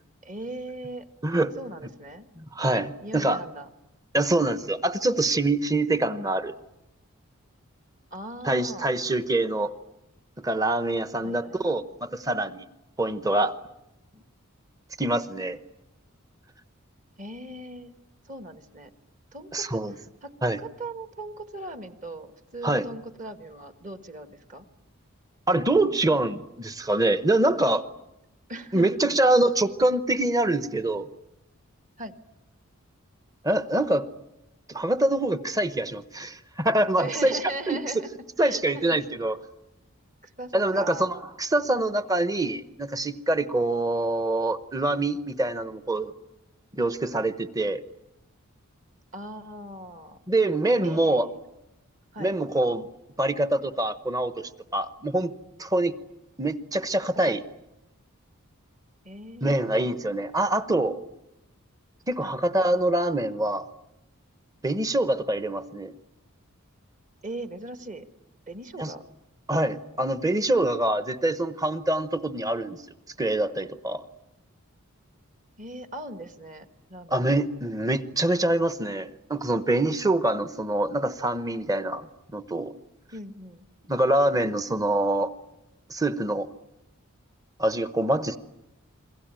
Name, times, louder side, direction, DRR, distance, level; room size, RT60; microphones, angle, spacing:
voice 1, 0.2-1.0 1.6-2.2 3.0-3.7 8.1-8.9 11.2-11.6 17.2-17.9 18.2-18.9 19.3-19.8 20.2-20.3 20.6-24.6 28.5-29.0 32.0-32.1 37.0-38.1 38.4-39.0 40.2-41.1 49.1-50.2 50.8-51.4 52.1-52.3 57.2-57.4 59.0-59.7 62.2-62.3 67.2-68.0 68.5-69.0 75.6-76.6 76.9-77.4 83.1-83.7, right 1 dB, 35° right, 8 dB, 1.6 m, -39 dB
voice 2, 2.4-3.4 4.1-6.5 8.4-9.7 10.4-12.7 13.0-13.5 15.0-15.6 19.5-20.0 20.4-20.6 22.6-22.9 25.5-27.8 28.7-31.1 33.4-34.1 34.7-37.4 37.7-37.8 38.4-39.4 40.5-46.1 46.7-47.8 50.3-51.3 52.2-52.9 53.2-55.3 55.6-55.9 56.4-57.4 59.4-61.0 62.1-63.7 64.6-65.9 68.8-68.9 69.5-72.8 73.2-74.1 77.1-82.1 82.3-82.7 83.9-85.3 85.9-86.5 87.6-88.4, right 1 dB, 15° right, 12 dB, 0.9 m, -25 dB
29.5 x 22.5 x 9.0 m, 0.94 s
head